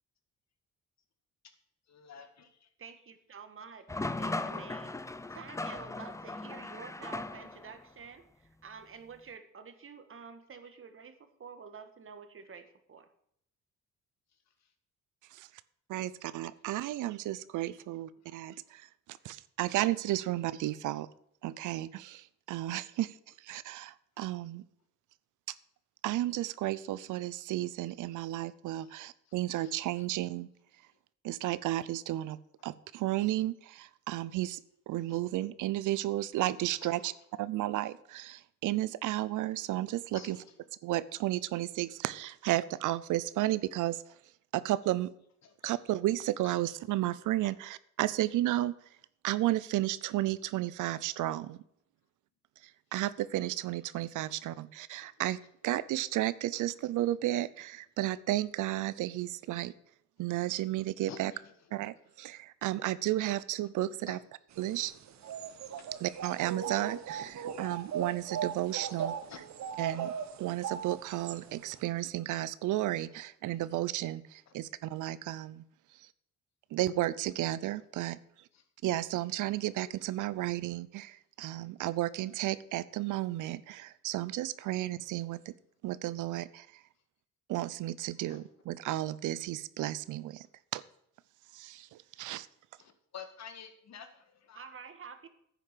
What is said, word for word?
Thank you so much, Benjamin. Ivy, I would love to hear your self introduction. Um, and what you're, oh, did you um say what you were grateful for? Would love to know what you're grateful for. Praise God. I am just grateful that I got into this room by default. Okay. Uh, um, I am just grateful for this season in my life where things are changing. It's like God is doing a, a pruning. Um, he's removing individuals like distractions out of my life in this hour. So I'm just looking forward to what twenty twenty-six have to offer. It's funny because a couple of couple of weeks ago I was telling my friend, I said, you know, I want to finish twenty twenty-five strong. I have to finish twenty twenty-five strong. I got distracted just a little bit, but I thank God that He's like nudging me to get back on track. Um, I do have two books that I've published. They're on Amazon. Um, one is a devotional, and one is a book called Experiencing God's Glory. And a devotion is kind of like um, they work together. But yeah, so I'm trying to get back into my writing. Um, I work in tech at the moment, so I'm just praying and seeing what the what the Lord wants me to do with all of this He's blessed me with. Well, Tanya, nothing. All right, happy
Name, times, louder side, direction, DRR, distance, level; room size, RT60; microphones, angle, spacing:
voice 1, 1.9-2.7 28.8-30.1 35.1-35.2 36.6-37.1 40.1-40.4 45.4-45.7 46.4-46.6 56.5-56.6 61.1-61.5 64.1-64.2 68.8-69.0 69.3-69.4 78.5-78.6 88.3-88.4 92.8-94.7, left 7 dB, 60° left, 8 dB, 2.0 m, -50 dB
voice 2, 2.8-13.1 94.5-95.3, right 6 dB, 45° right, 9 dB, 1.6 m, -49 dB
sound 1, 3.9-7.8, left 2 dB, 10° left, 0.7 m, -38 dB
voice 3, 15.9-18.9 19.2-21.1 21.4-23.2 23.4-24.6 25.5-25.6 26.0-30.5 31.2-32.4 32.6-34.6 34.9-37.1 37.4-40.4 40.8-44.0 44.5-45.1 45.6-48.7 49.2-51.6 52.6-55.4 55.6-59.7 60.2-61.3 61.7-64.2 64.6-64.9 66.0-69.1 69.8-70.1 70.4-75.6 76.7-78.2 78.8-85.5 85.8-86.8 87.5-90.5 90.7-90.8 91.5-91.9 92.2-92.5, right 15 dB, 85° right, 17 dB, 0.6 m, -33 dB
sound 2, 64.5-71.8, right 7 dB, 65° right, 1.1 m, -39 dB
10.0 x 9.0 x 6.8 m, 0.70 s
cardioid pair, 90°, 30 cm